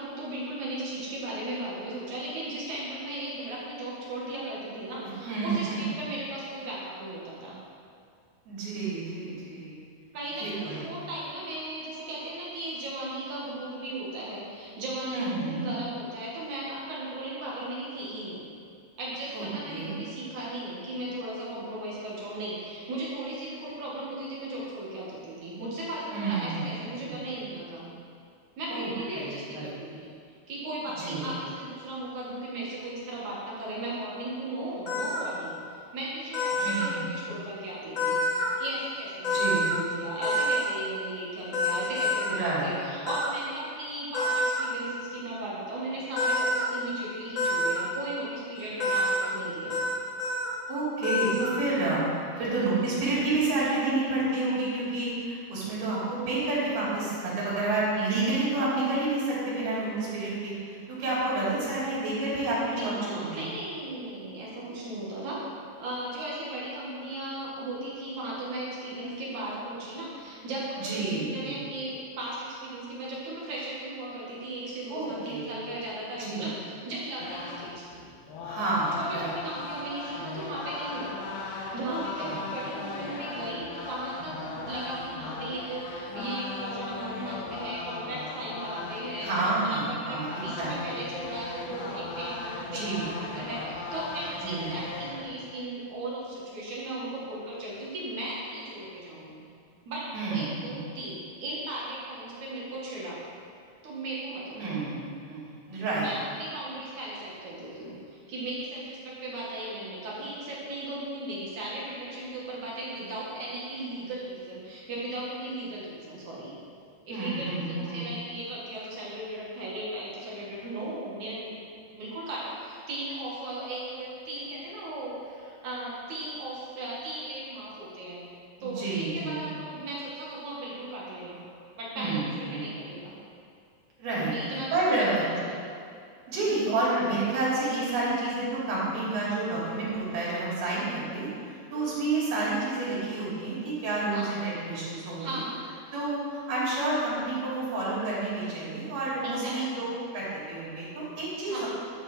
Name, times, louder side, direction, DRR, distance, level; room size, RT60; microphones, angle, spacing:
voice 1, 0.0-7.6 10.1-18.5 19.0-27.9 28.6-30.1 30.5-49.8 52.3-52.4 62.5-65.5 65.8-78.0 79.0-89.3 89.6-99.4 99.9-103.2 103.8-104.8 106.0-116.5 117.1-121.5 121.9-128.2 128.6-131.4 131.8-133.1 134.2-135.7 144.1-144.3 145.2-145.9 149.2-149.9 151.5-151.7, right 1 dB, 55° right, -6 dB, 3.2 m, -37 dB
voice 2, 5.2-5.9 8.5-9.7 10.4-10.8 15.0-15.7 19.3-19.9 26.1-26.7 27.0-27.2 28.7-28.9 29.1-29.7 31.0-31.3 36.5-37.3 39.3-39.7 42.3-42.7 50.7-52.0 52.4-63.4 70.8-71.6 74.9-75.5 76.2-76.5 78.4-79.3 81.9-82.4 89.2-91.0 92.7-93.1 94.4-94.7 100.1-100.8 104.6-106.1 117.1-118.0 128.6-129.5 132.0-132.7 134.0-134.3 134.7-135.2 136.3-145.4 145.9-151.7, right 2 dB, 75° right, -7 dB, 5.2 m, -30 dB
sound 1, 34.9-35.2 36.3-36.9 38.0-38.5 39.2-39.8 40.2-40.7 41.5-42.3 43.1-43.3 44.1-44.6 46.2-46.6 47.4-47.8 48.8-49.3 49.7-49.9 50.2-50.5 51.0-51.5, left 1 dB, 30° left, 1.5 m, -27 dB
sound 2, 77.2-95.2, left 3 dB, 80° left, 3.0 m, -38 dB
12.0 x 8.4 x 4.5 m, 2.3 s
omnidirectional pair, 4.4 m